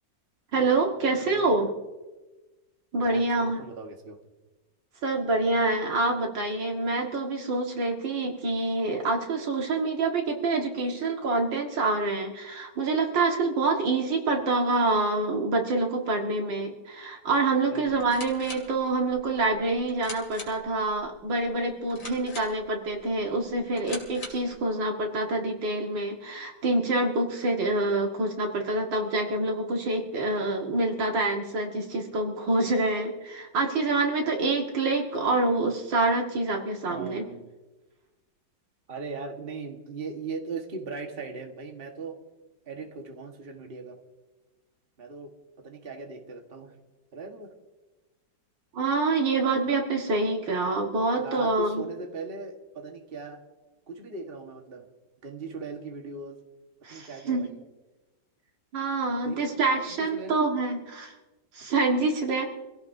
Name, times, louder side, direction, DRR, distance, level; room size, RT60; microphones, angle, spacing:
voice 1, 0.5-1.7 2.9-3.6 5.0-37.2 48.7-51.8 56.8-57.5 58.7-61.1 61.5-62.5, right 3 dB, 80° right, 1 dB, 2.4 m, -26 dB
voice 2, 1.2-1.5 3.0-4.2 17.7-18.1 36.9-37.5 38.9-42.2 42.7-44.0 45.0-45.3 45.6-46.7 47.1-47.5 51.1-53.4 53.9-54.9 55.2-56.4 56.9-57.6 59.1-60.4, right 4 dB, 30° right, 2 dB, 1.6 m, -39 dB
sound 1, 17.9-24.6, left 3 dB, 85° left, 3.3 m, -44 dB
26.0 x 16.0 x 2.7 m, 1.1 s
omnidirectional pair, 2.0 m